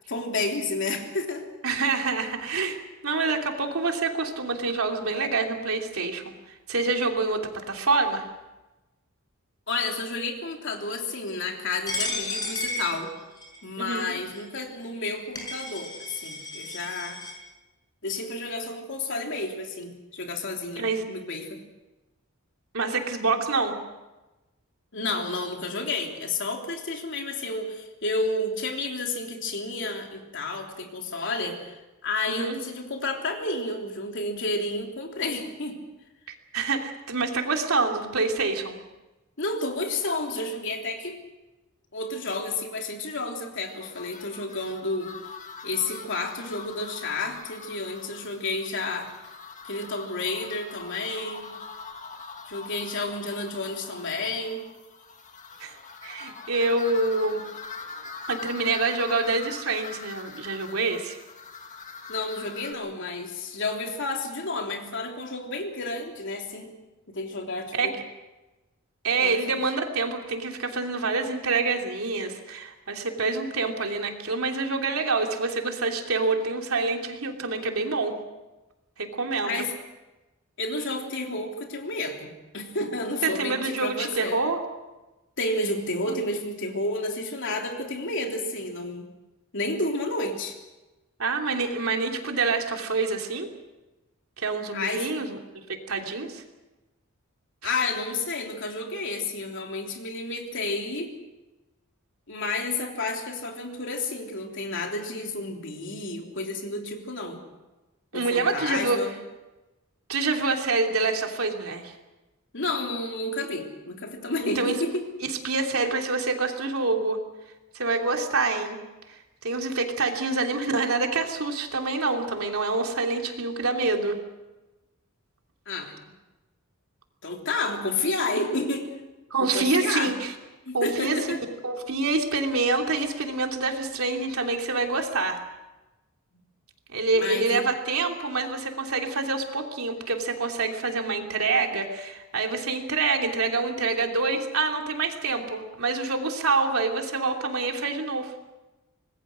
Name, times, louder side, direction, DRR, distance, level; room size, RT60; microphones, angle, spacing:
voice 1, 0.1-1.5 9.7-13.1 13.6-17.2 18.0-21.6 24.9-31.8 32.0-35.8 39.4-41.2 41.9-45.1 45.6-49.1 49.6-51.5 52.5-54.7 62.1-66.7 67.1-67.9 69.2-69.6 79.4-79.7 80.6-84.4 85.4-89.1 89.5-90.6 94.7-95.1 97.6-101.2 102.3-107.4 108.1-109.1 112.5-115.1 125.7-126.0 127.2-128.9 129.4-130.1 130.6-131.4 137.1-137.6, left 2 dB, 60° left, 2 dB, 3.4 m, -31 dB
voice 2, 1.6-8.2 13.8-14.1 20.8-21.0 22.7-23.8 32.3-32.6 36.3-38.8 55.6-55.8 56.0-57.4 58.3-61.2 67.7-67.9 69.0-78.2 79.0-79.7 83.2-84.6 86.0-86.2 91.2-93.5 94.4-95.4 95.9-96.4 97.6-97.7 108.1-109.0 110.1-111.9 114.4-114.8 115.4-117.2 117.7-118.8 119.1-124.2 129.3-130.3 130.7-131.2 131.6-135.4 136.9-148.3, right 3 dB, 85° right, 2 dB, 3.1 m, -26 dB
Coin (dropping), 11.9-13.6 14.3-14.4 15.1-15.2 15.4-17.3, left 2 dB, 20° left, 6.1 m, -33 dB
sound 1, 43.7-62.7, left 5 dB, 35° left, 1.9 m, -43 dB
25.5 x 20.0 x 6.3 m, 1.1 s
head